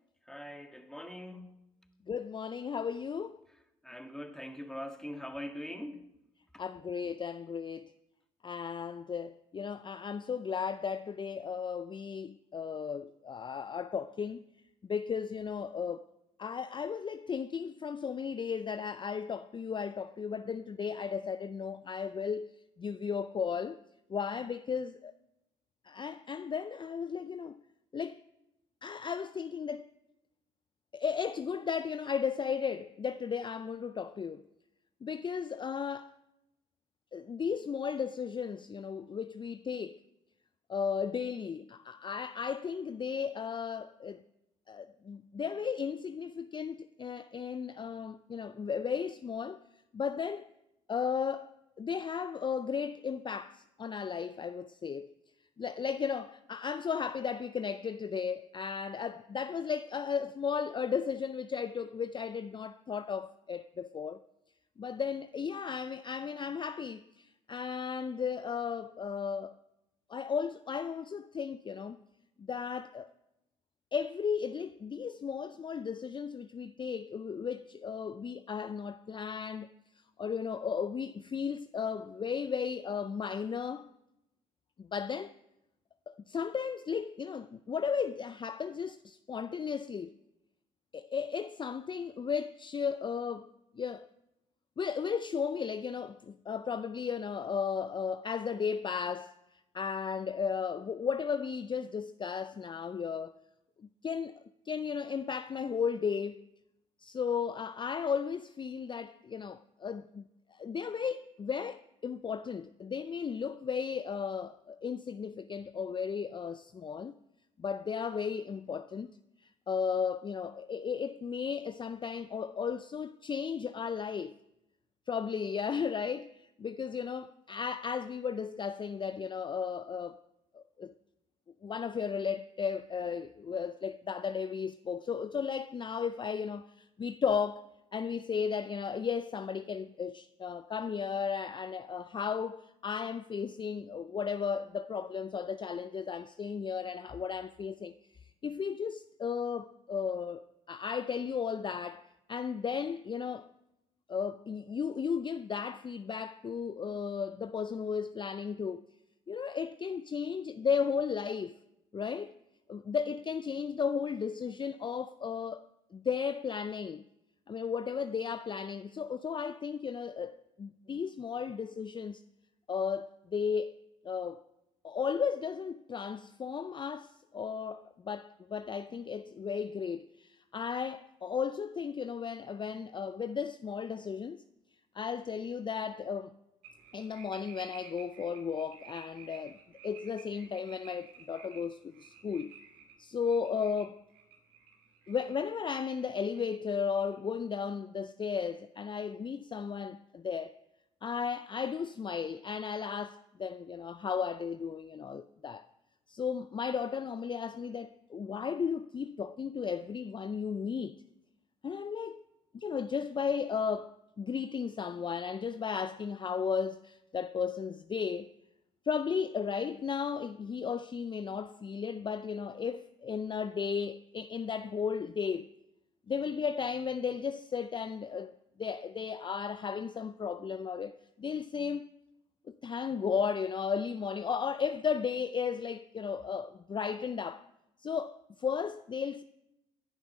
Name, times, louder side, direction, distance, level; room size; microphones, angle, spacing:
voice 1, 0.3-1.6 3.8-6.0 6.5-6.6, equal, 5° left, 1.7 m, -42 dB
voice 2, 2.1-3.4 6.6-7.9 8.4-14.4 14.8-16.0 16.4-22.5 22.8-23.8 24.1-25.1 25.8-27.6 27.9-28.2 28.8-29.9 30.9-34.4 35.0-36.1 37.1-40.0 40.7-44.2 44.7-49.6 49.9-50.5 50.9-55.1 55.6-64.2 64.8-69.6 70.1-72.0 72.4-73.1 73.9-79.7 80.2-83.9 84.8-85.3 86.1-90.1 90.9-94.1 94.8-99.3 99.7-103.4 104.0-106.4 107.0-110.2 110.5-117.1 117.6-119.1 119.7-124.3 125.1-130.2 130.5-130.9 131.6-147.9 148.2-150.4 150.7-153.5 154.1-158.8 159.3-161.5 161.9-162.3 162.7-165.7 165.9-167.1 167.5-172.2 172.7-173.8 174.0-174.4 174.8-184.4 184.9-186.3 186.9-189.6 189.8-192.5 193.0-194.0 195.1-200.6 201.0-205.7 206.1-211.0 211.6-212.2 212.5-218.3 218.8-225.5 226.1-231.9 232.6-237.5 237.8-239.2, left 6 dB, 30° left, 0.5 m, -35 dB
sound 1, 186.6-195.3 195.7-197.2, right 6 dB, 85° right, 2.2 m, -54 dB
16.0 x 10.5 x 5.5 m
hypercardioid pair, 55°, 15 cm